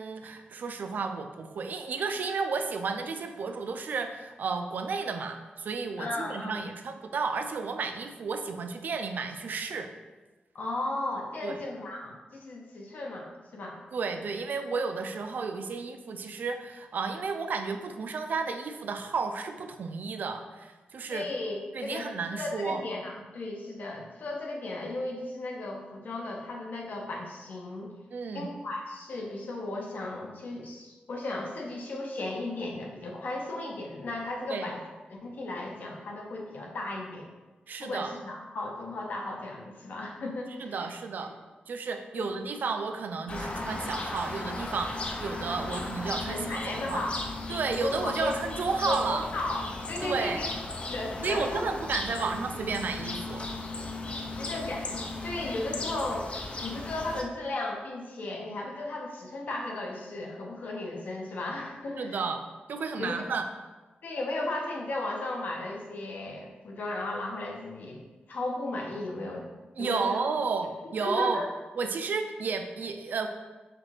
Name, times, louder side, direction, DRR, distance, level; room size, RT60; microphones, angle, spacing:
voice 1, 0.0-9.9 11.4-11.6 13.9-21.3 21.7-22.8 28.1-28.5 34.5-34.7 37.7-38.1 40.6-41.3 41.7-47.0 47.5-49.3 50.0-50.5 51.2-53.5 62.0-62.4 62.7-63.5 69.8-71.4 71.7-73.3, right 4 dB, 65° right, 6 dB, 0.4 m, -32 dB
voice 2, 6.0-6.6 10.5-13.8 21.1-22.1 22.3-27.9 28.3-34.8 35.1-37.3 37.8-40.9 42.2-42.3 46.3-47.2 47.7-48.3 48.8-50.4 50.9-51.7 52.2-52.3 54.4-56.3 56.6-62.2 63.0-63.1 64.0-68.0 68.3-69.5 69.8-70.2 71.0-71.4, left 2 dB, 65° left, -1 dB, 0.8 m, -35 dB
sound 1, 43.3-57.2, left 2 dB, 35° left, 0.4 m, -36 dB
5.8 x 2.4 x 3.2 m, 1.2 s
wide cardioid pair, 140°, 3 cm